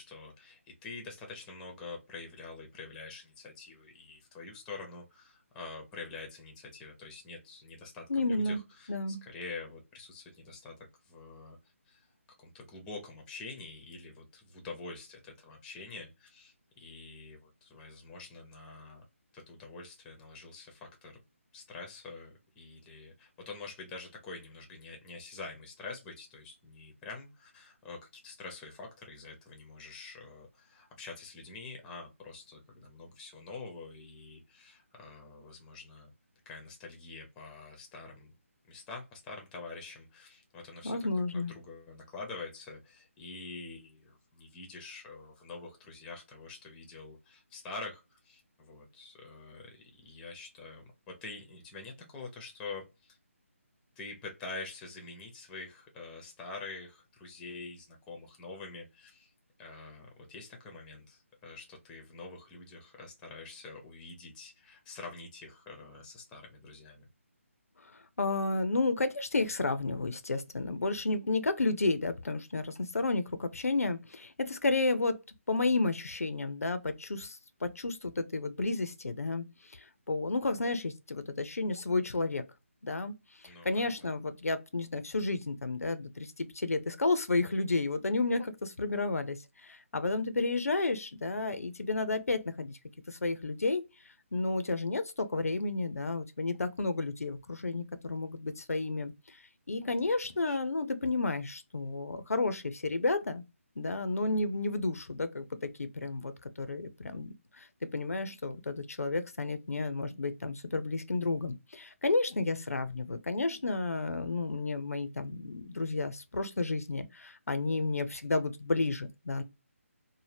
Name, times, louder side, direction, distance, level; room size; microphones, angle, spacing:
voice 1, 0.0-11.6 11.9-12.1 12.4-19.0 19.3-21.2 21.5-36.1 36.5-38.3 38.7-53.2 54.0-59.3 59.6-67.1 83.4-84.1 100.0-100.6, left 3 dB, 10° left, 0.6 m, -46 dB
voice 2, 8.1-8.6 8.9-9.2 40.8-41.5 68.2-75.2 75.5-82.4 82.8-83.1 83.4-92.8 93.1-93.8 94.3-99.4 99.7-103.4 103.8-107.7 107.9-119.4, left 3 dB, 90° left, 0.5 m, -31 dB
2.7 x 2.1 x 3.2 m
figure-of-eight pair, 155°, 8 cm